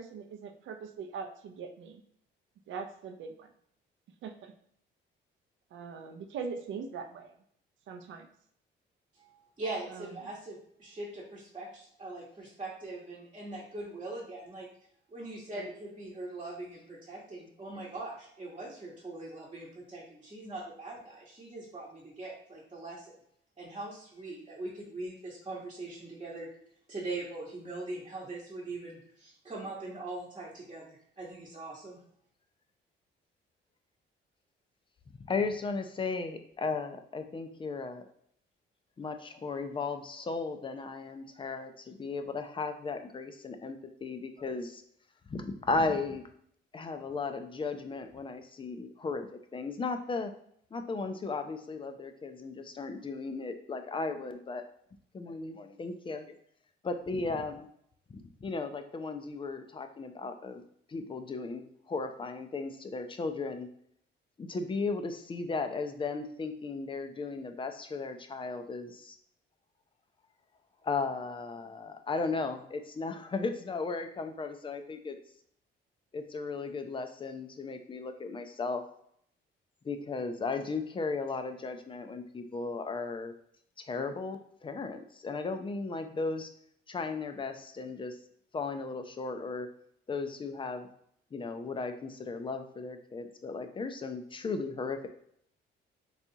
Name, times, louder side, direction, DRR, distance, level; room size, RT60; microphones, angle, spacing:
voice 1, 0.0-2.0 2.7-3.5 4.2-4.5 5.7-7.3 7.9-8.3 9.9-10.1 15.6-15.7, right 5 dB, 75° right, 5 dB, 0.5 m, -41 dB
voice 2, 9.1-14.7 15.1-23.1 23.6-26.5 26.9-32.0, right 2 dB, 25° right, -7 dB, 1.0 m, -41 dB
voice 3, 35.2-38.0 39.0-44.8 45.3-46.2 46.7-49.3 49.5-50.3 50.7-54.6 55.1-56.3 56.8-57.7 58.1-60.6 60.9-63.7 64.4-69.2 70.8-75.2 76.1-78.8 79.8-83.3 83.8-86.5 86.9-88.2 88.5-89.7 90.1-90.9 91.3-95.1, left 4 dB, 25° left, 7 dB, 0.4 m, -35 dB
4.1 x 2.3 x 2.7 m, 0.68 s
cardioid pair, 90°, 20 cm